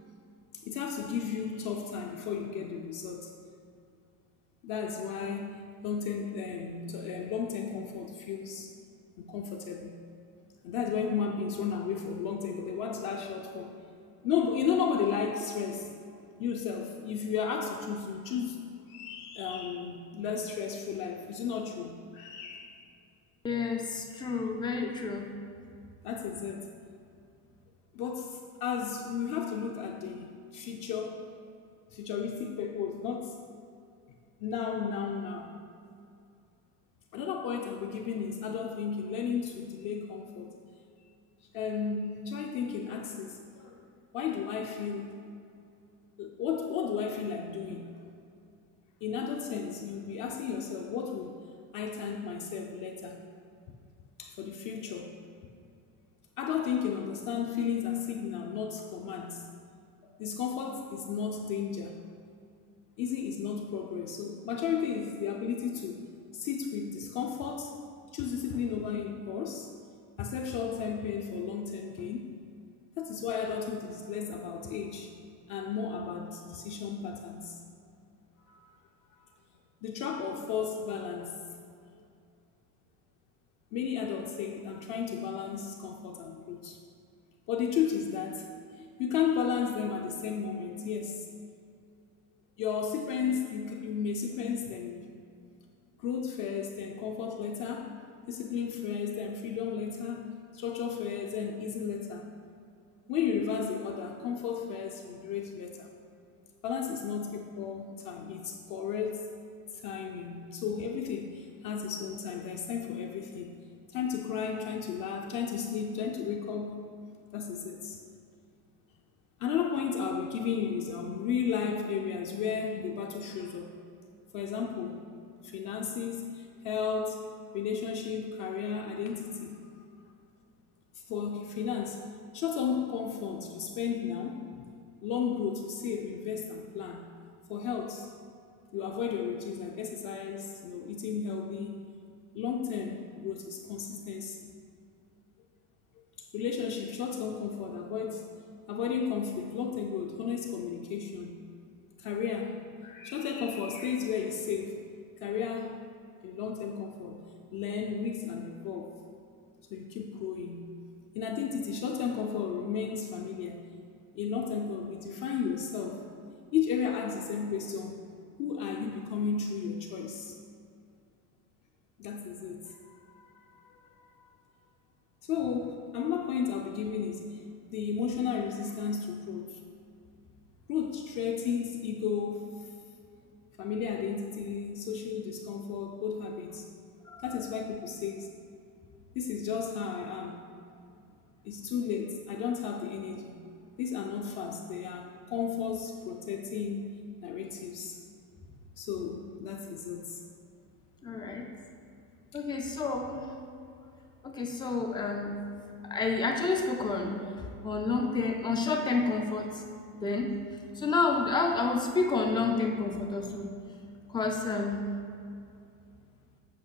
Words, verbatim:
It has to give you tough time before you get the result. That's why long-term um, uh, long-term comfort feels uncomfortable. And that's why human beings run away from long-term, but they want that short form. No, you know nobody likes stress. Yourself, if you are asked to choose, you choose um, less stressful life. Is it not true? Yes, true, very true. That is it. But as we have to look at the future, futuristic purpose, not now, now, now. Another point I'll be giving is adult thinking, learning to delay comfort. Um, try thinking, ask this, why do I feel, what, what do I feel like doing? In adult sense, you'll be asking yourself, what will I thank myself later for the future? Adult thinking understands feelings as signal, not commands. Discomfort is not danger. Easy is not progress. So maturity is the ability to sit with discomfort, choose discipline over impulse, accept short-term pain for long-term gain. That is why adulthood is less about age and more about decision patterns. The trap of forced balance. Many adults say, I'm trying to balance comfort and growth. But the truth is that you can't balance them at the same moment. Yes, your sequence, you, you may sequence them. Growth first, then comfort later. Discipline first, then freedom later. Structure first, then easy later. When you reverse the order, comfort first, regret later. Balance is not equal time, it's correct timing. So everything has its own time. There's time for everything. Time to cry, time to laugh, time to sleep, time to wake up. That is it. Another point I'll be giving you is um, real life areas where the battle shows up. For example, finances, health, relationship, career, identity. For finance, short-term comfort you spend now, long growth you save, invest and plan. For health, you avoid your routines like exercise, you know, eating healthy. Long-term growth is consistency. Relationship, short-term comfort, avoid, avoiding conflict. Long-term growth, honest communication. Career, short-term comfort stays where it's safe. Career, in long-term comfort, learn, mix and evolve. So you keep growing. In identity, short-term comfort remains familiar. In long-term growth, you define yourself. Each area asks the same question. Who are you becoming through your choice? That is it. So, another point I'll be giving is the emotional resistance to growth. Growth threatens ego, familiar identity, social discomfort, old habits. That is why people say, this is just how I am. It's too late. I don't have the energy. These are not fast. They are comfort protecting narratives. So that is it. All right. Okay. So, okay. So um, I actually spoke on on long term, on short term comfort. Then, so now I, I will speak on long term comfort also, because um,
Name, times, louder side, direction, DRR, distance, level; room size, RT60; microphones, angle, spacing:
voice 1, 0.5-3.3 4.6-8.7 9.2-10.0 10.6-13.7 14.2-15.9 16.4-22.8 24.8-24.9 26.0-26.7 27.9-31.3 31.9-33.4 34.4-35.5 37.1-40.5 41.5-43.8 44.1-45.1 46.2-48.0 49.0-51.4 51.7-53.2 53.7-53.8 54.2-55.1 56.4-59.5 60.1-62.0 63.0-66.1 66.3-67.8 68.1-69.7 70.2-72.4 73.0-75.1 75.5-77.6 78.5-78.6 79.1-79.3 79.8-81.4 83.7-86.8 87.5-88.5 88.8-91.3 92.6-95.0 96.0-98.0 98.3-102.3 103.1-105.9 106.6-109.4 109.8-113.6 113.9-116.8 117.3-118.0 119.4-123.7 124.3-125.0 125.4-129.6 130.9-132.1 132.3-134.6 135.0-137.1 137.5-138.1 138.7-141.8 142.3-144.5 146.2-148.3 148.7-151.4 152.0-154.9 155.2-155.9 156.2-157.3 157.5-158.9 159.7-160.8 161.1-163.7 164.1-166.1 166.5-168.0 168.4-170.3 172.0-174.3 175.2-177.4 177.7-179.6 180.7-182.7 183.6-186.7 187.2-188.3 189.1-190.4 191.4-193.4 193.8-196.9 197.2-198.0 198.8-200.2 202.3-202.4, left 7 dB, 50° left, 1 dB, 0.6 m, -34 dB
voice 2, 23.4-25.3 187.1-187.2 201.0-201.4 202.3-203.3 204.2-205.4 205.8-209.6 209.9-210.3 210.8-213.5 214.1-214.9, left 4 dB, 10° left, 3 dB, 0.3 m, -30 dB
8.3 x 5.7 x 4.5 m, 2.4 s
cardioid pair, 165°, 40 cm